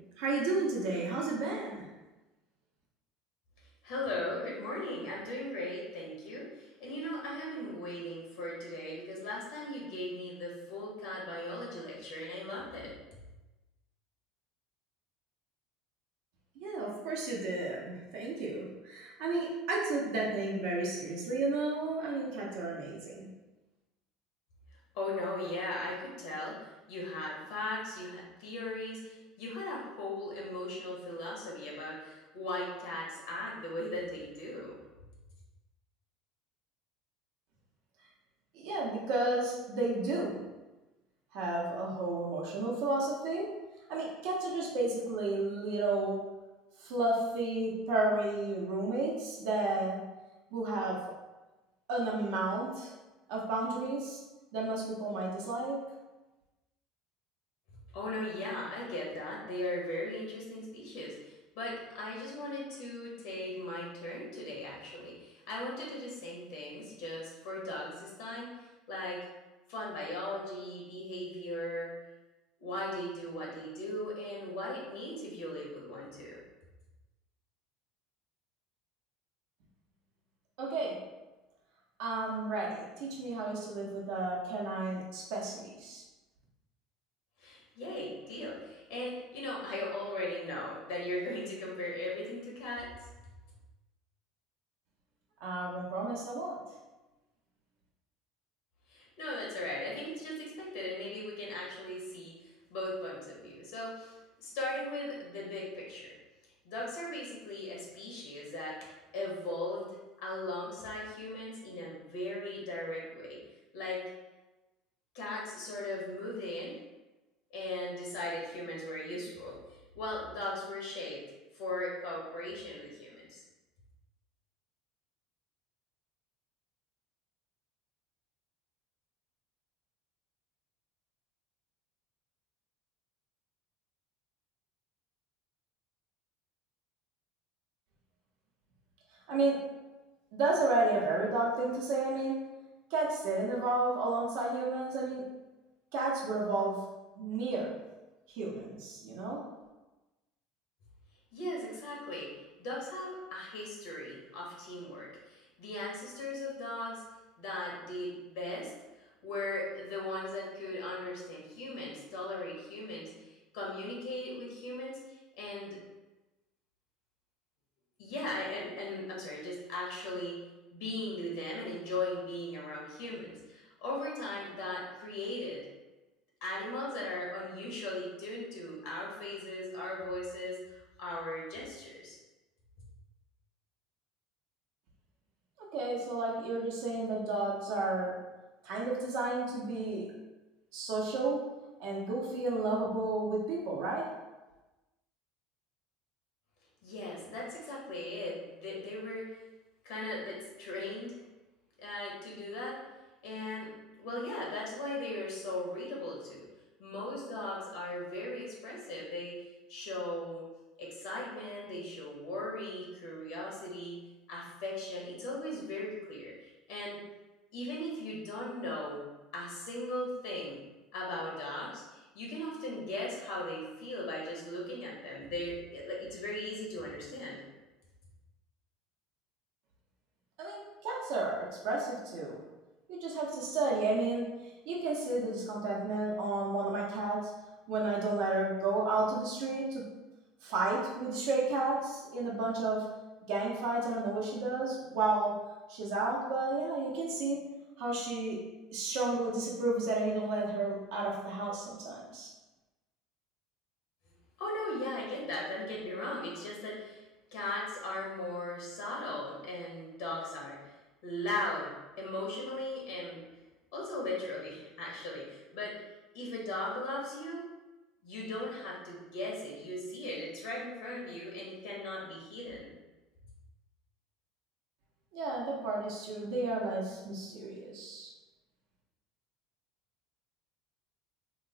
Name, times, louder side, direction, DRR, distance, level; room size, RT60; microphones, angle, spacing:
voice 1, 0.2-1.9 16.6-23.3 38.5-40.4 41.3-43.5 43.9-46.2 46.8-50.0 50.5-51.0 51.9-52.9 53.3-54.2 54.5-55.8 80.6-81.0 82.0-86.0 95.4-96.6 139.3-139.6 140.3-142.4 142.9-145.2 145.9-146.8 147.2-147.7 148.3-149.4 185.7-188.1 188.6-190.0 190.7-191.4 191.8-194.1 230.4-232.4 232.9-234.2 234.7-237.3 237.7-239.9 240.4-242.8 243.3-245.3 245.7-247.4 247.8-248.4 248.7-252.3 275.1-278.1, right 2 dB, 80° right, -3 dB, 0.8 m, -32 dB
voice 2, 3.8-12.9 24.9-34.7 57.7-69.2 69.7-71.9 72.6-76.4 87.4-92.9 98.9-106.1 106.6-113.4 113.7-114.0 115.1-116.7 117.5-119.5 119.9-121.2 121.5-123.4 151.3-157.0 157.4-158.7 159.0-165.8 168.0-170.3 170.7-175.7 176.4-182.2 196.8-199.3 199.8-201.2 201.8-202.8 203.2-203.7 204.0-206.4 206.8-209.4 209.7-210.4 210.8-214.0 214.3-217.0 217.5-219.0 219.3-220.6 220.9-227.4 254.4-257.0 257.3-260.7 261.0-261.7 262.0-263.2 263.7-265.8 266.1-267.5 268.0-272.7, left 1 dB, 85° left, -3 dB, 1.0 m, -38 dB
3.0 x 2.0 x 3.9 m, 1.1 s
supercardioid pair, 120°, 0 cm